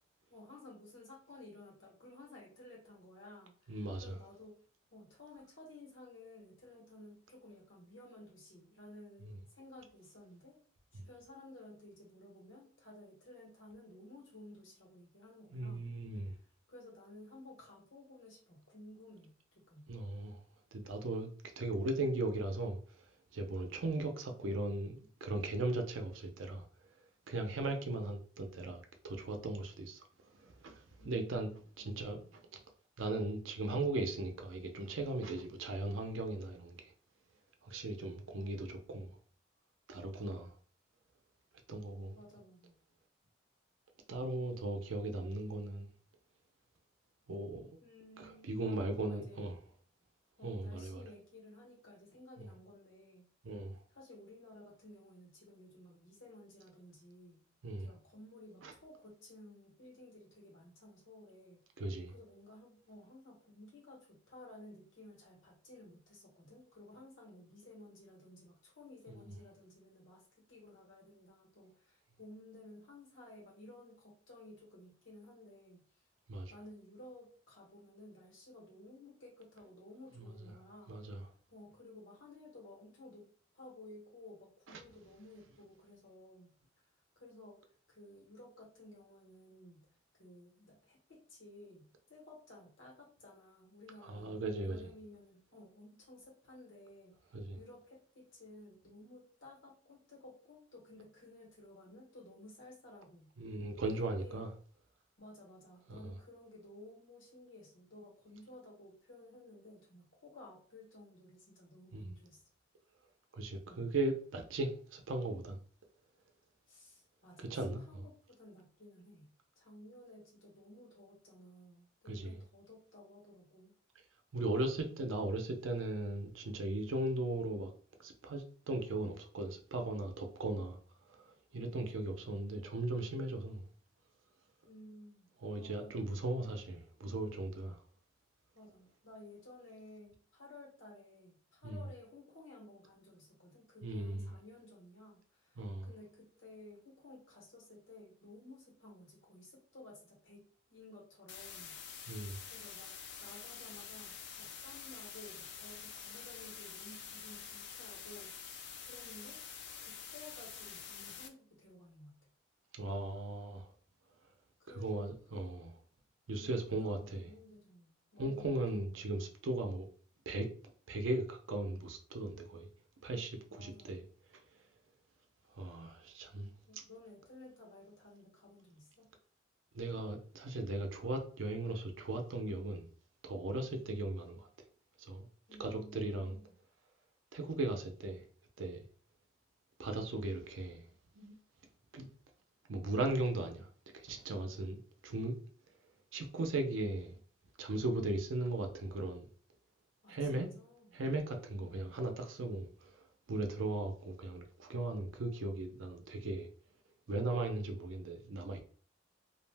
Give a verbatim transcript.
어, 항상 무슨 사건이 일어났다. 그럼 항상 애틀랜타인 거야. 음, 그래서 맞아. 나도 어, 처음에 첫인상은 애틀랜타는 조금 약간 위험한 도시라는 음, 생각이 있었는데 주변 사람들한테 이제 물어보면 다들 애틀랜타는 너무 좋은 도시라고 얘기하는 거야. 음, 그래서 나는 한번 가보고는 싶어. 궁금해, 조금. 어, 근데 나도 되게 오래된 기억이라서 이제 뭐 총격 사고 이런 그런 개념 자체가 없을 때라 그냥 해맑기만 했던 때라 더 좋았던 걸 수도 있어. 근데 일단 진짜 나는 지금 한국에 있으니까 이게 좀 체감이 되지. 뭐 자연 환경이나 이런 게 확실히 좀 공기도 좋고 다르구나 했던 거고. 맞아, 맞아. 따로 더 기억에 남는 거는 뭐 그 음, 미국 너가 말고는 이제 어, 어, 어 말해 날씨 말해. 얘기를 하니까 이제 생각이 난 건데 어, 사실 우리나라 같은 경우에는 지금 요즘 막 미세먼지라든지 이렇게 음, 막 건물이 막 초고층 빌딩들이 되게 많잖아, 서울에. 그지. 그래서 뭔가 한- 어, 항상 공기가 좋다라는 느낌을 잘 받지는 못했었거든. 그리고 항상 뭐 미세먼지라든지 막 음, 초미세먼지라든지 맨날 마스크 끼고 나가야 된다. 또 봄 되면 황사에 막 이런 걱정이 조금 있기는 한데 맞아, 나는 유럽 가보면은 날씨가 너무 깨끗하고 너무 좋은 맞아, 거야. 맞아. 어, 그리고 막 하늘도 막 엄청 높아 보이고 막 구름도 너무 예쁘고 그래서 그래서 그 유럽 같은 경우에는 그 나- 햇빛이 뜨겁잖아, 따갑잖아. 아, 우리나라는 그지, 그지, 여름이면 어, 엄청 습한데 그지. 유럽 햇빛은 너무 따갑고 뜨겁고 또 근데 그늘 들어가면 또 너무 쌀쌀하고 음, 그게 건조하니까. 맞아, 맞아. 나는 어, 그런 게 너무 신기했어. 너가 건조하다고 표현을 했는데 정말 코가 아플 정도로 진짜 너무 음, 건조했어. 그지. 어, 그게 낫지 습한 거보단. 맞아. 그렇지 않나? 습한 어, 것보단 낫기는 해. 작년에 진짜 너무 더웠잖아. 올해 그지. 더 덥다고 하더라고. 우리 어렸을 때, 나 어렸을 때는 진짜 이 정도로 막 습했던 기억은 없었거든. 습하거나 덥거나 이랬던 기억이 없었는데 점점 심해져서 음, 어 이제 맞아. 좀 무서워 사실. 무서울 정도야. 맞아. 나 예전에 팔월 달에, 음, 팔월에 홍콩에 한번 간 적 있었거든. 그게 한 음, 사 년 전이야. 어, 근데 그때 홍콩 갔었을 때 너무 습한 거지. 거의 습도가 진짜 백인 것처럼. 음, 그래서 막 나가자마자 막 땀나고 막 더워서 걸어다니기 너무 기분이 불쾌하고 그랬는데 그때가 지금 정말 한국이 되어가는 것 같아. 아, 그거 그래서 어 뉴스에서 본 것 같아. 나는 너무 괜찮아. 어, 홍콩은 지금 습도가 뭐 백, 백에 가까운 뭐 습도던데 거의 팔십, 맞아. 구십 대. 아, 참. 너는 애틀랜타 말고 다른 데 가본 적 있어? 내가 사실 내가 좋았 여행으로서 좋았던 기억은 더 어렸을 때 기억이 나는 것 같아. 그래서 가족들이랑 음, 태국에 갔을 때 그때 바닷속에 이렇게 뭐 물안경도 아니야. 그 진짜 무슨 중 십구 세기에 잠수부대이 쓰는 것 같은 그런 아, 헬멧? 진짜? 헬멧 같은 거 그냥 하나 딱 쓰고 물에 들어가갖고 그냥 이렇게 구경하는 그 기억이 나는 되게 왜 남아있는지 모르겠는데 남아있더라고.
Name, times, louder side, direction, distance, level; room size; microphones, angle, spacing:
voice 1, 0.3-4.6 4.9-10.6 10.9-15.9 16.2-19.9 31.0-31.5 31.8-31.9 32.1-32.4 38.3-38.8 42.1-42.8 47.8-49.4 50.4-53.3 53.9-57.4 57.8-61.6 62.1-75.8 76.5-81.0 81.5-86.5 87.2-89.8 90.1-103.3 103.8-104.5 105.2-112.4 113.7-113.9 116.7-117.6 117.9-123.7 131.7-131.9 134.6-135.3 135.6-136.3 138.5-152.9 153.2-158.4 158.8-159.4 159.8-162.2 164.6-165.5 166.4-169.1 173.5-174.1 176.5-179.1 185.5-186.5 200.0-200.9 201.5-201.8, left 2 dB, 75° left, 1.1 m, -55 dB
voice 2, 3.7-4.1 9.2-9.3 10.9-11.0 15.5-16.3 19.9-20.4 20.7-22.8 23.3-26.7 27.3-30.0 30.4-31.5 31.8-32.4 33.0-36.9 37.6-39.1 39.9-40.5 41.7-42.2 44.1-45.9 47.3-47.7 48.2-49.6 50.4-51.0 52.4-52.5 53.4-53.7 57.6-57.9 58.6-58.7 61.8-62.1 76.3-76.5 80.9-81.2 84.7-84.8 94.1-94.9 97.3-97.6 103.4-104.5 105.9-106.1 111.9-112.1 113.3-115.6 117.5-118.0 122.1-122.3 124.3-127.7 128.0-130.8 131.1-131.3 131.5-133.6 135.4-137.8 141.6-141.8 143.8-144.3 145.6-145.9 152.1-152.4 162.7-163.7 164.8-165.7 166.3-167.3 168.2-169.9 170.3-170.5 170.9-172.7 173.0-174.0 175.5-176.5 179.7-182.9 183.2-184.5 185.0-185.3 185.6-186.3 187.3-188.2 188.6-188.8 189.8-190.8 191.2-191.3 191.9-192.1 192.7-193.7 193.9-195.4 196.1-197.2 197.6-199.3 200.1-200.5 200.9-202.9 203.3-206.5 207.1-208.6, right 2 dB, 80° right, 0.5 m, -37 dB
sound 1, 151.3-161.3, left 7 dB, 60° left, 0.4 m, -47 dB
2.4 x 2.1 x 3.3 m
head